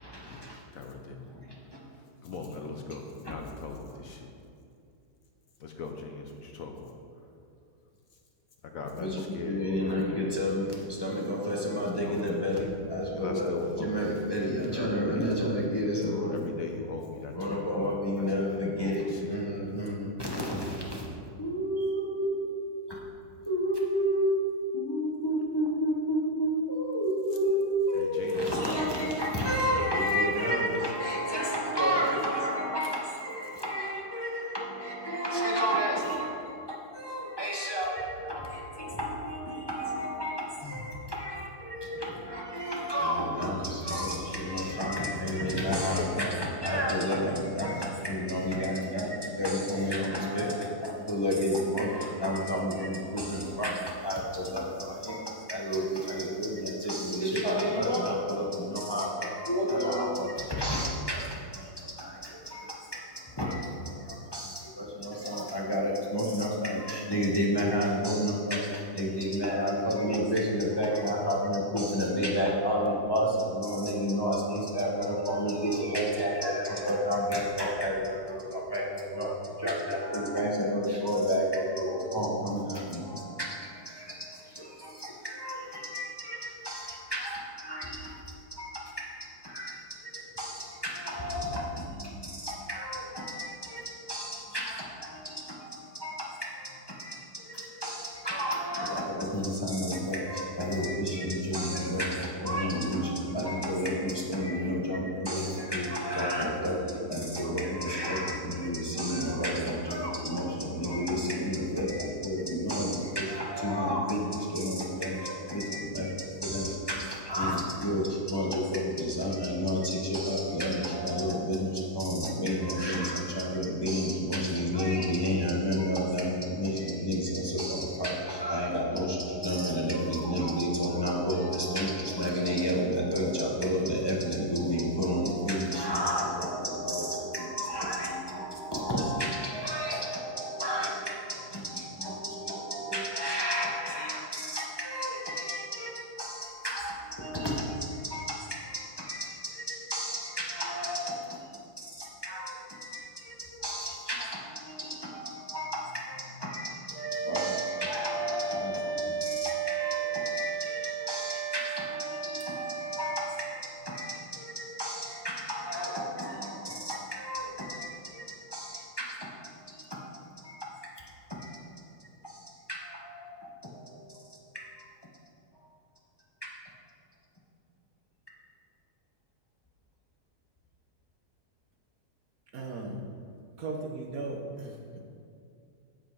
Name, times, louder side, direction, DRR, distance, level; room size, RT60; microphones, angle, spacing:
voice 1, 0.0-0.6 1.1-1.8 2.3-3.0 3.2-3.4 9.0-16.4 17.3-21.1 21.4-22.3 22.9-23.0 23.5-24.4 24.7-55.2 55.5-170.2 170.4-170.6 170.9-171.6 172.2-174.4 174.7-174.9 176.4-176.5, equal, 20° left, -3 dB, 0.8 m, -31 dB
voice 2, 0.7-1.2 2.2-4.3 5.6-6.9 8.6-10.4 12.0-12.4 13.1-15.5 16.3-19.3 19.5-19.7 27.9-29.6 29.9-30.0 45.7-46.2 49.8-49.9, left 4 dB, 65° left, 3 dB, 1.0 m, -40 dB
Wind instrument woodwind instrument, 156.9-163.5, right 6 dB, 25° right, 2.0 m, -34 dB
voice 3, 182.5-183.0 183.6-185.0, right 2 dB, 60° right, 2 dB, 1.2 m, -37 dB
7.9 x 7.8 x 4.8 m, 2.5 s
omnidirectional pair, 1.8 m